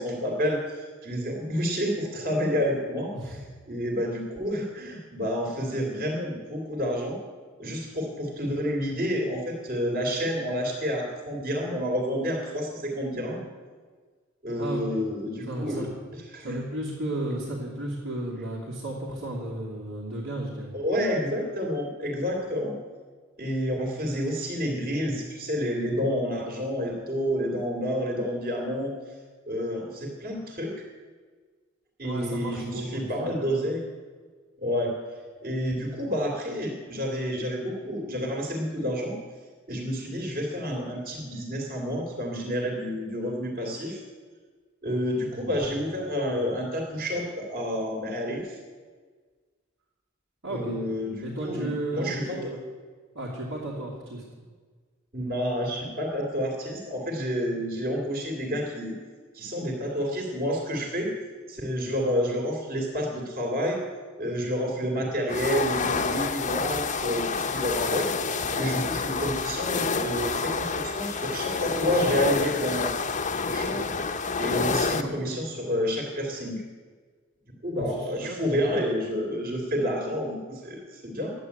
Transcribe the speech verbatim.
on se rappelle, je les ai embauchés pour travailler avec moi et bah, du coup, bah, on faisait vraiment beaucoup d'argent. Juste pour, pour te donner une idée, en fait, euh, la chaîne, on l'a achetée à trente dirhams, on la revendait à trois cent cinquante dirhams. Ah, Euh, du ça, coup, ça, euh, ça fait plus que, ça fait plus que, ben, que cent pour cent de, de gain, je dirais. ouais, exactement, exactement. Et on faisait aussi les grills, tu sais, les, les dents en argent, les taux, les dents en or, les dents en diamant. Euh, on faisait plein de trucs Ouais, ça et je marche me suis beaucoup fait pas ici. mal d'oseille. Ouais. Et du coup, bah après, j'avais, j'avais beaucoup, j'avais ramassé beaucoup d'argent et je me suis dit, je vais faire un, un petit business à moi qui va me générer du, du revenu passif. Euh, du coup, bah, j'ai ouvert un, un tattoo shop à Marif. Ah oui. Euh, Et du toi, tu, coup, moi, je suis pas. ah, tu es pas tatoueur artiste. Non, je suis pas tattoo artiste. En fait, j'ai j'ai embauché des gars qui, qui sont des tattoo artistes. Moi, ce que je fais, c'est je leur, je leur offre l'espace de travail, euh, je leur offre le matériel, les produits, les masques, euh, tout ce qui va avec. Et je touche une commission de cinquante pour cent sur chaque tatouage réalisé dans, dans le shop. Et aussi une commission sur euh, chaque piercing. Du coup, Ah, c'est bah, je super. fous rien et je, je fais de l'argent. Du coup, c'est c'est bien.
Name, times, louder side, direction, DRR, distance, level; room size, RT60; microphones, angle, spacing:
voice 1, 0.0-3.4 3.7-7.2 7.6-13.4 14.4-15.9 16.3-16.6 20.7-22.8 23.4-28.9 29.5-30.7 32.0-33.8 34.6-34.9 35.4-39.2 39.7-44.0 44.8-48.6 50.5-52.5 55.1-58.9 59.3-61.1 61.5-63.8 64.2-72.9 73.5-73.8 74.4-76.6 77.6-81.3, equal, 45° right, 0 dB, 2.8 m, -29 dB
voice 2, 15.5-15.9 16.4-20.7 32.0-33.1 50.4-50.8 51.2-52.6 53.1-54.2 75.0-75.3 77.7-78.4, right 1 dB, 70° right, -6 dB, 2.8 m, -33 dB
sound 1, 65.3-75.0, left 4 dB, 35° left, 0.8 m, -28 dB
11.5 x 8.5 x 9.5 m, 1.5 s
head